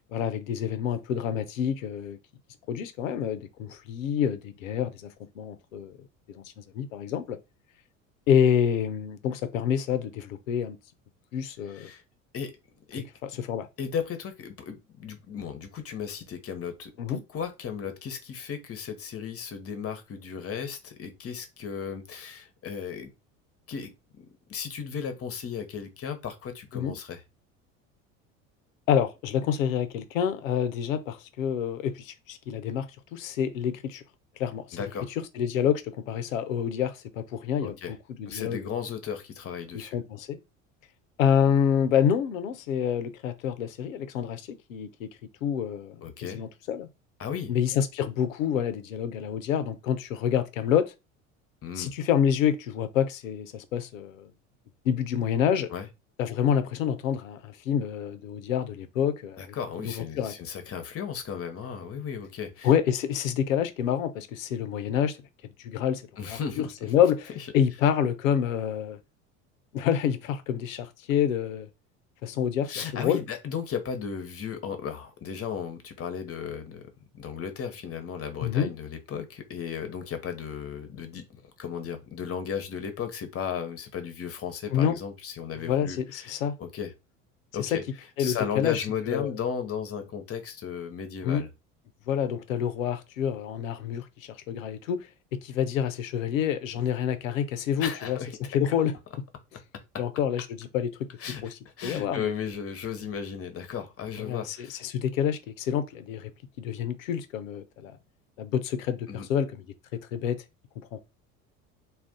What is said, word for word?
Voilà, avec des événements un peu dramatiques, heu, qui qui se produisent quand même, heu, des conflits, heu, des guerres, des affrontements entre, heu, des anciens amis, par exemple et mmh, donc ça permet ça de développer un petit peu plus, heu, Et ces et ce format. et d'après toi, que p du bon, du coup, tu m'as cité Kaamelott. Mmh mh. Pourquoi Kaamelott? Qu'est-ce qui fait que cette série se démarque du reste? Et qu'est-ce que, heu, qu'est si tu devais la conseiller à quelqu'un, par quoi tu Mmh mh. commencerais? Alors, je la conseillerais à quelqu'un, heu, déjà parce que, heu et puis ce ce qui la démarque surtout, c'est l'écriture. Clairement, c'est D'accord. l'écriture, c'est les dialogues. Je te comparais ça à Audiard, c'est pas pour rien, il y a OK. beaucoup de C'est des dialogues, heu, grands auteurs qui travaillent qui font dessus. penser. Hem, bah, non, non, non, c'est, heu, le créateur de la série, Alexandre Astier, qui qui écrit tout, heu, OK. quasiment tout seul. Ah oui! Mais il s'inspire beaucoup, voilà, des dialogues à la Audiard. Donc quand tu regardes Kaamelott, si Mmh. tu fermes les yeux et que tu vois pas que c'est ça se passe, heu, au début du Moyen Âge, Ouais. tu as vraiment l'impression d'entendre un un film, heu, de Audiard de l'époque, heu, avec D'accord, oui, Renaud c'est Ventura, c'est une quoi. sacrée influence quand même, hein. Oui, oui, OK. Ouais et c'est et c'est ce décalage qui est marrant parce que c'est le Moyen Âge, c'est la quête du Graal, c'est le roi Arthur, c'est noble et ils parlent comme, heu, voilà, ils parlent comme des charretiers de façon Audiard, c'est assez Ah oui, drôle. bah, donc il y a pas de vieux en alors, déjà, on tu parlais de de d'Angleterre, finalement, la Mmh Bretagne mh. de l'époque et heu, donc il y a pas de de di comment dire? De langage de l'époque, c'est pas, heu, c'est pas du vieux français, par Non, exemple, si on avait voilà, voulu c'est c'est ça. OK. C'est OK. ça qui crée le C'est un décalage, langage c'est que moderne dans dans un contexte, heu, Mmh. médiéval. Voilà, donc tu as le roi Arthur, heu, en armure qui cherche le Graal et tout et qui va dire à ses chevaliers: «J'en ai rien à carrer, cassez-vous», tu vois? Ah C'est oui, ça qui est d'accord. drôle et encore là, je te dis pas les trucs les plus grossiers qu'il peut y avoir, Oui, mais mais je j'ose imaginer, d'accord. Ah, je voilà, vois. c'est c'est ce décalage qui est excellent. Puis il y a des répliques qui deviennent cultes comme, heu, tu as la la botte secrète de Mmh mh. Perceval, comme il est très, très bête, il comprend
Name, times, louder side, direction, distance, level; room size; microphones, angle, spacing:
voice 1, 0.1-2.2 2.7-5.9 6.3-6.4 6.7-7.4 8.3-10.8 11.3-11.9 13.5-13.7 17.0-17.2 26.7-26.9 28.9-34.0 34.4-34.8 35.2-38.6 39.7-40.4 41.2-45.1 45.4-46.9 47.5-50.9 51.8-54.3 54.8-55.7 56.2-60.3 62.6-65.2 65.6-66.0 66.3-69.0 69.7-71.7 72.2-73.2 78.4-78.7 84.7-85.0 85.6-86.6 87.6-87.8 88.2-89.3 91.2-91.4 92.1-95.0 95.3-98.2 98.5-98.9 100.0-101.1 101.4-102.3 104.2-106.3 106.6-107.9 108.4-109.6 110.1-110.4 110.9-111.0, left 8 dB, 80° left, 0.6 m, -27 dB
voice 2, 13.8-23.1 23.7-23.9 24.2-27.2 34.7-35.1 37.6-37.9 38.3-40.0 46.0-46.4 47.2-47.5 51.6-51.9 55.7-55.9 59.4-62.7 66.2-66.9 67.4-67.5 72.7-76.8 77.1-86.9 87.5-87.8 88.2-91.5 97.8-98.7 101.2-104.8 109.1-109.3, left 7 dB, 35° left, 0.9 m, -35 dB
2.4 x 2.3 x 3.5 m
hypercardioid pair, 70°, 39 cm